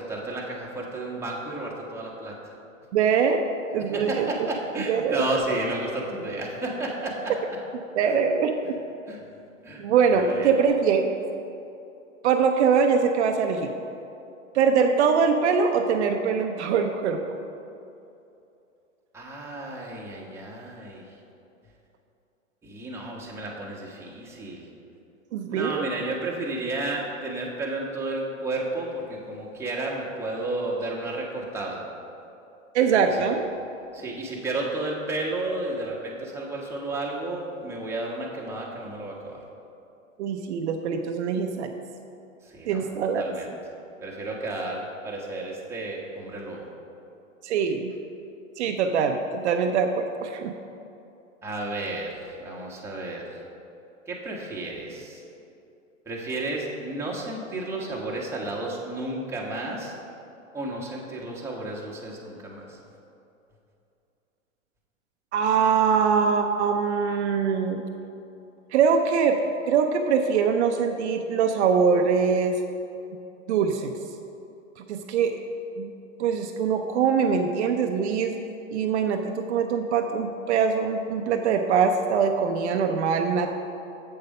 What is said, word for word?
Tanto en la caja fuerte de un banco y robarte toda la plata. ¿Ve? No, sí, no me gusta tu idea. Bueno, ¿qué prefieres? Por lo que veo, ya sé qué vas a elegir. ¿Perder todo el pelo o tener pelo en todo el cuerpo? Ay, ay, ay. Y no, se me la pones difícil. No, mira, yo preferiría tener pelo en todo el cuerpo porque como quiera me puedo dar una recortada. Exacto. Sí, y si pierdo todo el pelo y de repente salgo al sol o algo, me voy a dar una quemada que no me lo va a acabar. Uy, sí, los pelitos son necesarios. Sí, tienes toda la razón. Prefiero quedar, parecer este hombre lobo. Sí, sí, total, totalmente de acuerdo. A ver, vamos a ver. ¿Qué prefieres? ¿Prefieres no sentir los sabores salados nunca más o no sentir los sabores dulces nunca más? Ah, um, creo que, creo que prefiero no sentir los sabores dulces. Porque es que, pues es que uno come, ¿me entiendes, Luis? Y imagínate tú comete un, pat- un pedazo, un, un plato de pasta o de comida normal, una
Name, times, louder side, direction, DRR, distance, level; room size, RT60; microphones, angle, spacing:
voice 1, 0.0-2.5 3.9-7.2 9.1-9.2 9.6-9.8 10.1-10.5 19.1-21.1 22.6-24.7 25.5-31.8 33.1-33.2 33.9-39.4 42.4-42.8 43.2-43.5 44.0-46.7 51.4-53.4 54.1-55.2 56.0-59.9 60.5-62.8, right 2 dB, 5° right, -3 dB, 1.2 m, -32 dB
voice 2, 2.9-3.4 3.7-4.3 4.9-5.3 7.9-8.8 9.8-11.1 12.2-13.7 14.5-17.3 25.3-25.9 32.7-33.5 40.2-41.7 42.7-43.3 47.4-47.9 48.6-50.5 65.3-67.8 68.7-69.4 69.7-72.6 73.5-74.0 74.8-75.4 75.8-75.9 76.2-78.4 78.7-83.5, right 6 dB, 60° right, 5 dB, 0.7 m, -23 dB
7.7 x 6.7 x 5.3 m, 2.7 s
hypercardioid pair, 125°, 39 cm